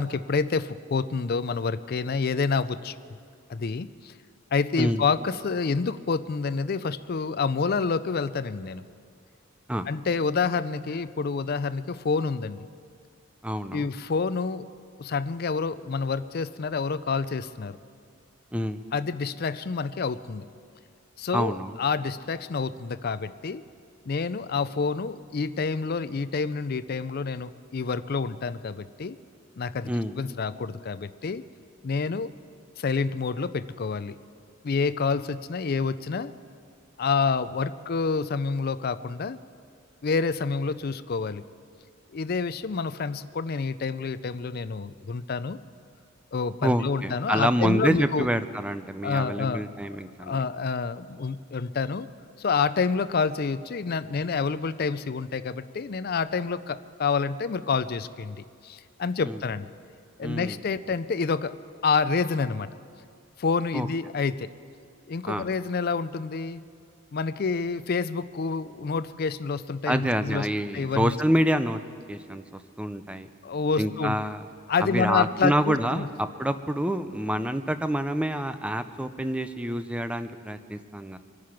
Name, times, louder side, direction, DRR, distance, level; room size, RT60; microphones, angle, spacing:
voice 1, 0.0-3.0 3.5-4.1 4.5-8.8 9.9-12.7 13.7-14.6 15.0-17.8 18.9-20.5 21.2-23.6 24.1-29.2 29.6-31.4 31.8-32.3 32.8-34.2 34.6-36.3 37.0-39.4 40.0-41.4 42.1-45.6 46.3-48.3 49.0-49.6 50.2-52.1 52.4-59.7 60.2-61.5 61.8-62.7 63.4-64.5 65.1-66.6 67.1-70.5 70.7-71.1 73.4-74.2 74.7-76.1, left 5 dB, 45° left, 13 dB, 0.4 m, -28 dB
voice 2, 13.4-13.9 18.5-18.8 21.3-21.7 29.9-30.2 46.6-50.4 59.2-59.4 60.2-60.6 63.7-63.9 65.3-65.5 69.9-71.8 72.1-73.3 73.8-74.4 74.8-81.2, equal, 5° right, 10 dB, 0.5 m, -27 dB
24.0 x 9.6 x 5.9 m, 2.4 s
head